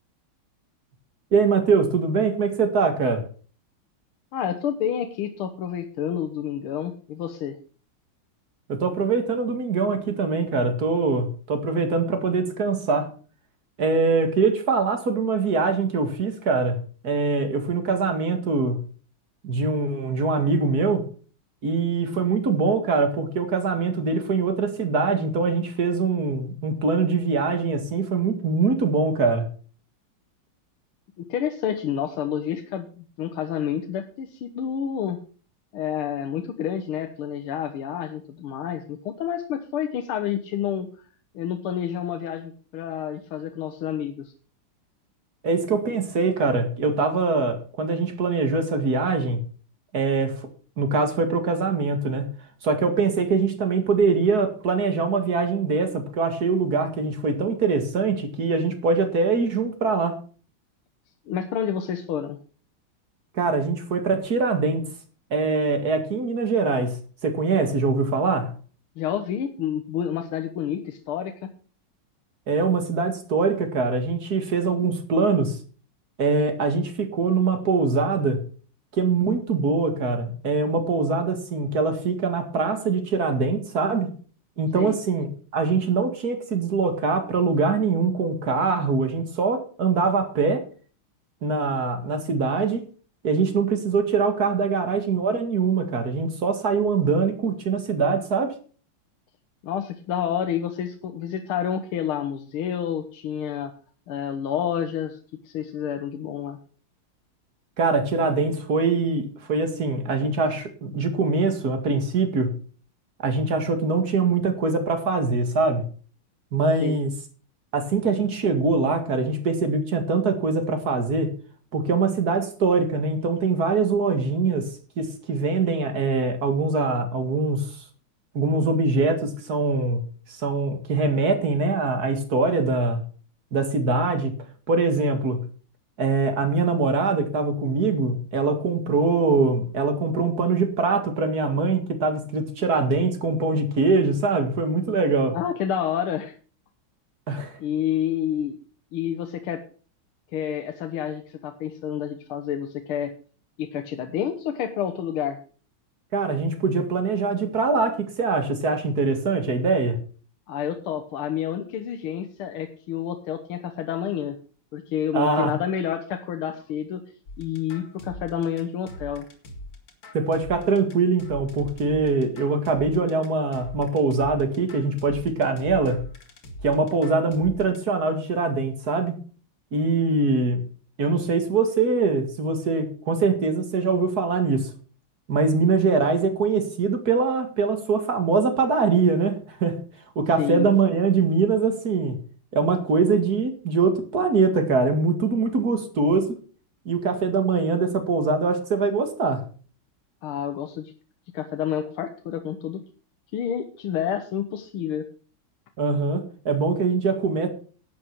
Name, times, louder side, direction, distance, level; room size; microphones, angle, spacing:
voice 1, 1.3-3.2 8.7-13.1 13.8-18.8 19.4-21.0 21.6-29.5 45.4-49.4 49.9-50.4 50.8-52.3 52.6-60.2 63.4-64.9 65.3-67.0 67.2-68.5 72.5-75.6 76.2-78.4 79.0-84.1 84.6-90.6 91.4-92.9 93.2-98.5 107.8-112.6 113.2-115.8 116.5-117.1 117.7-121.3 121.7-127.7 128.3-130.0 130.3-133.0 133.5-134.3 134.7-135.4 136.0-145.4 147.3-147.5 156.1-160.0 165.1-165.5 170.1-176.0 176.6-179.1 179.7-180.6 181.0-184.7 185.3-189.8 190.2-192.2 192.5-196.4 196.9-199.4 205.8-207.5, right 4 dB, 45° right, 2.3 m, -23 dB
voice 2, 4.3-7.5 31.2-35.2 35.7-40.9 41.3-44.3 61.3-62.4 69.0-71.5 84.7-85.0 99.6-103.7 104.1-105.2 105.5-106.6 116.8-117.0 145.3-146.3 147.6-148.6 148.9-149.6 150.3-153.1 153.6-155.4 160.5-164.4 164.7-167.0 167.4-169.3 190.4-190.7 200.2-200.9 201.3-202.8 203.3-205.1, left 9 dB, 85° left, 1.9 m, -29 dB
sound 1, 167.3-177.8, left 1 dB, 65° left, 2.8 m, -41 dB
11.5 x 8.5 x 6.1 m
omnidirectional pair, 2.3 m